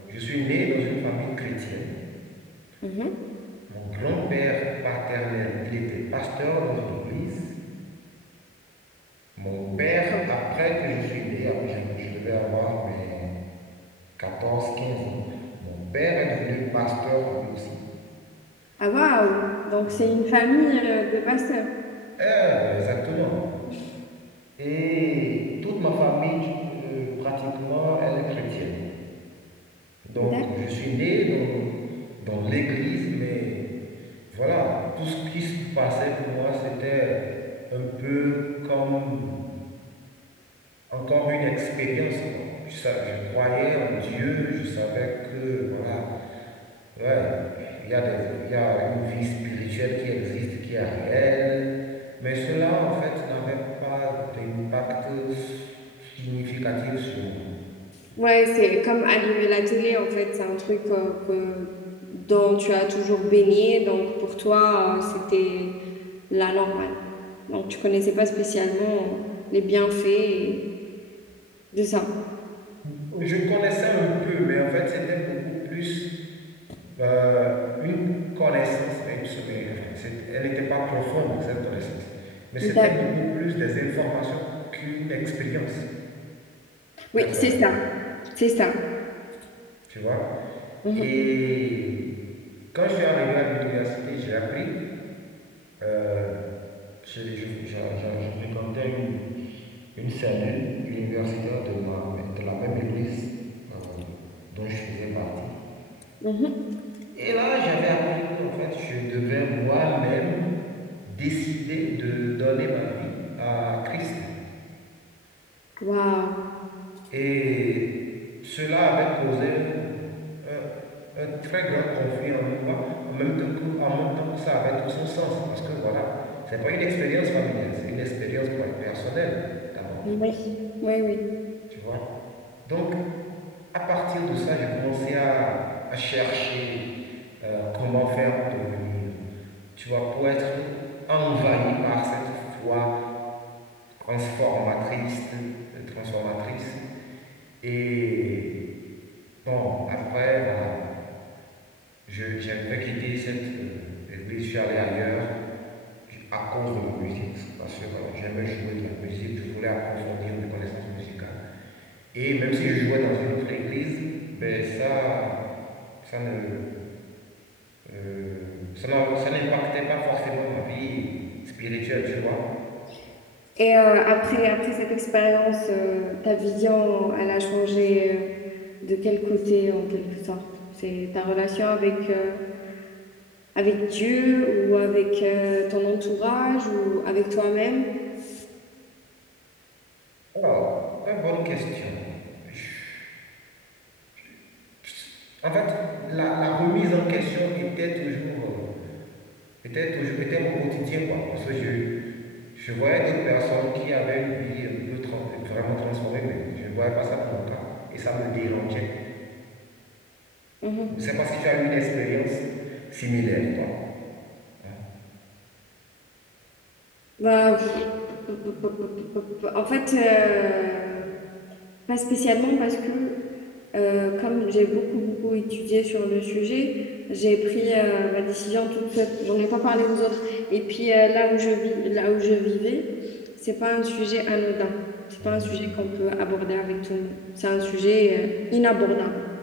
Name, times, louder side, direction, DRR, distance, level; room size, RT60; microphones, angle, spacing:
voice 1, 0.1-1.9 3.7-7.4 9.4-13.3 14.2-17.8 19.9-20.0 22.2-23.4 24.6-28.8 30.0-31.7 32.2-33.6 34.3-37.2 37.7-39.5 40.9-46.5 47.0-51.7 52.2-57.4 72.8-76.1 77.0-78.1 78.4-85.8 87.2-87.6 89.9-90.6 90.9-92.1 92.7-94.7 95.8-96.4 97.0-99.6 100.0-103.3 103.7-104.1 104.5-105.5 107.1-110.6 111.1-114.3 117.1-117.9 118.4-119.9 120.4-120.7 121.2-126.1 126.5-129.4 129.7-130.0 131.7-132.0 132.7-133.0 133.7-135.6 135.9-139.1 139.8-140.8 141.1-143.1 144.1-145.5 145.7-147.1 147.6-148.5 149.4-150.8 152.1-155.3 156.1-161.4 162.1-165.4 166.0-166.7 167.9-171.1 171.6-172.4 190.3-190.7 191.0-192.0 192.4-193.2 194.2-194.4 194.8-195.1 195.4-198.7 199.6-201.9 202.6-207.6 207.9-208.9 210.9-213.7 214.6-214.8 235.2-235.6, right 1 dB, 75° right, 2 dB, 5.8 m, -26 dB
voice 2, 2.8-3.1 9.7-9.8 10.1-10.2 18.8-21.7 23.7-23.9 30.2-30.4 58.2-61.7 62.1-65.7 66.3-67.0 67.5-69.2 69.5-70.6 71.7-72.1 82.6-82.9 87.0-87.8 88.4-88.8 90.8-91.1 106.2-106.5 115.8-116.5 130.0-130.4 130.8-131.2 172.9-173.0 173.6-178.3 178.8-180.4 180.8-182.7 183.6-187.9 210.6-210.9 217.2-221.1 221.9-223.2 223.7-232.8 233.4-234.8 235.2-239.2, left 1 dB, 40° left, 4 dB, 2.0 m, -22 dB
22.5 x 21.5 x 9.2 m, 2.2 s
head